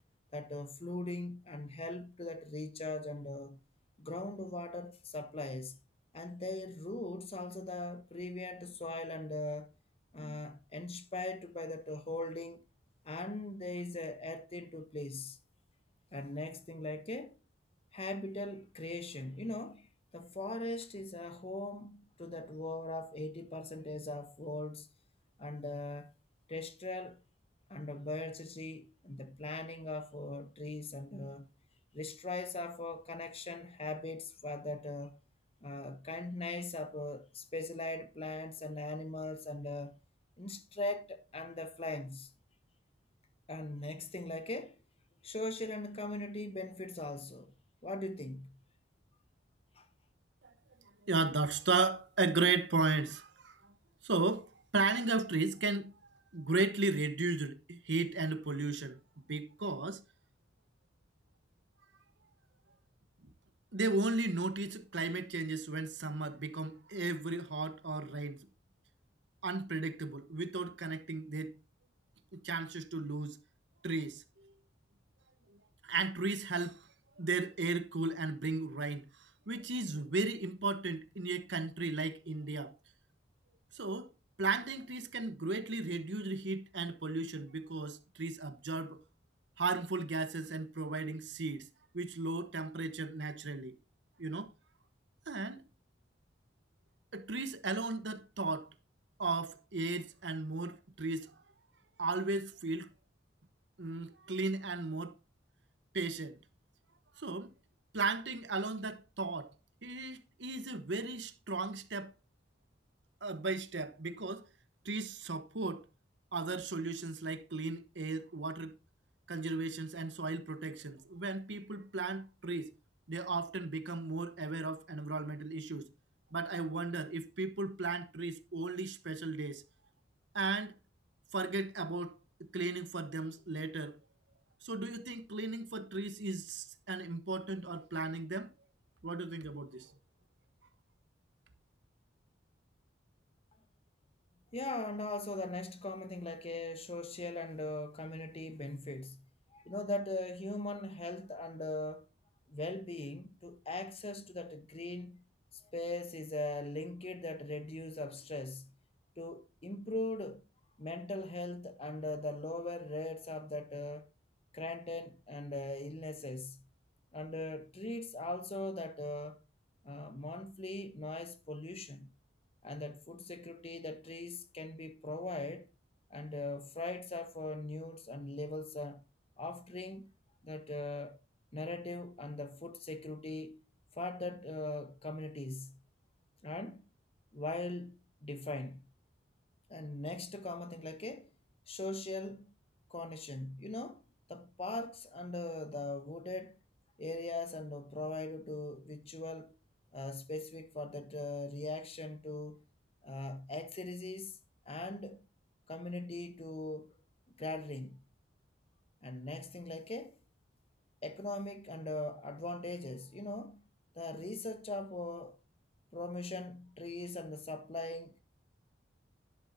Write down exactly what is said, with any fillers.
that uh, flooding and help to that recharge and uh, groundwater supplies and their roots also the prevent soil and uh, uh, inspired by that holding and there is a earth into place and next thing like a habitat creation you know the forest is a home to that over of eighty percentage of world's and uh, terrestrial and the biodiversity and the planning of uh, trees and uh, destroys of uh, connection habits for that uh, uh, kindness of uh, specialized plants and animals and uh, insect and the flames and next thing like a social and community benefits also. What do you think? Yeah, that's the a great point. So, planting of trees can greatly reduce heat and pollution because they only notice climate changes when summer become every hot or rains unpredictable without connecting their chances to lose trees. And trees help their air cool and bring rain, which is very important in a country like India. So, planting trees can greatly reduce the heat and pollution because trees absorb harmful gases and providing seeds which low temperature naturally, you know. And uh, trees alone the thought of airs and more trees always feel mm, clean and more patient. So, planting along the thought it is a very strong step uh, by step because trees support other solutions like clean air, water conservations, and soil protections. When people plant trees, they often become more aware of environmental issues. But I wonder if people plant trees only special days and forget about cleaning for them later. So, do you think cleaning for trees is an important or planning them? What do you think about this? Yeah, and also the next common thing like a social and uh, community benefits. You know that uh, human health and uh, well-being to access to that green space is a linked that reduce of stress to improved mental health and uh, the lower rates of that uh, quarantine and uh, illnesses and uh, treats also that uh, uh, monthly noise pollution and that food security the trees can be provided and uh, freights of uh, nudes and levels uh, offering that uh, narrative and the food security for that uh, communities and while defined and next common thing like a social connection you know the parks and uh, the wooded areas and uh, provide to visual uh, specific for that uh, reaction to uh, exercises and community to gathering and next thing like a economic and uh, advantages you know the research of uh, promotion trees and the supplying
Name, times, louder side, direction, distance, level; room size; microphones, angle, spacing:
voice 1, 0.3-3.6 4.0-5.8 6.1-9.7 10.1-12.6 13.0-15.4 16.1-17.4 17.9-19.9 20.1-24.9 25.4-26.1 26.5-27.2 27.7-31.5 31.9-35.2 35.6-40.0 40.4-42.3 43.5-44.8 45.2-47.5 47.8-48.6 49.8-49.9 144.5-149.2 149.5-152.1 152.5-155.2 155.7-158.7 159.2-160.4 160.8-164.0 164.5-166.6 167.1-169.4 169.8-172.1 172.6-175.7 176.1-179.0 179.4-180.1 180.4-181.2 181.5-183.7 183.9-185.8 186.4-186.8 187.3-188.8 189.7-191.3 191.7-192.5 192.9-194.0 194.3-196.6 197.0-199.6 199.9-202.6 203.0-204.4 204.7-205.2 205.7-206.9 207.4-208.0 209.0-210.2 211.0-213.6 213.9-215.4 215.9-218.1, left 2 dB, 35° left, 1.1 m, -40 dB
voice 2, 51.0-53.6 54.0-56.0 56.3-59.0 59.3-60.0 63.7-68.4 69.4-71.5 72.3-73.4 73.8-74.5 75.5-76.9 77.2-82.7 83.7-84.1 84.4-89.0 89.6-91.7 91.9-93.7 94.2-94.5 95.3-95.6 97.1-98.7 99.2-101.3 102.0-102.9 103.8-105.1 105.9-106.4 107.2-107.5 107.9-109.5 109.8-112.1 113.2-114.5 114.8-115.8 116.3-118.7 119.3-122.7 123.1-125.9 126.3-129.6 130.3-130.7 131.3-132.2 132.5-134.0 134.6-138.5 139.0-139.9, right 3 dB, 75° right, 1.1 m, -35 dB
11.5 x 11.0 x 2.7 m
head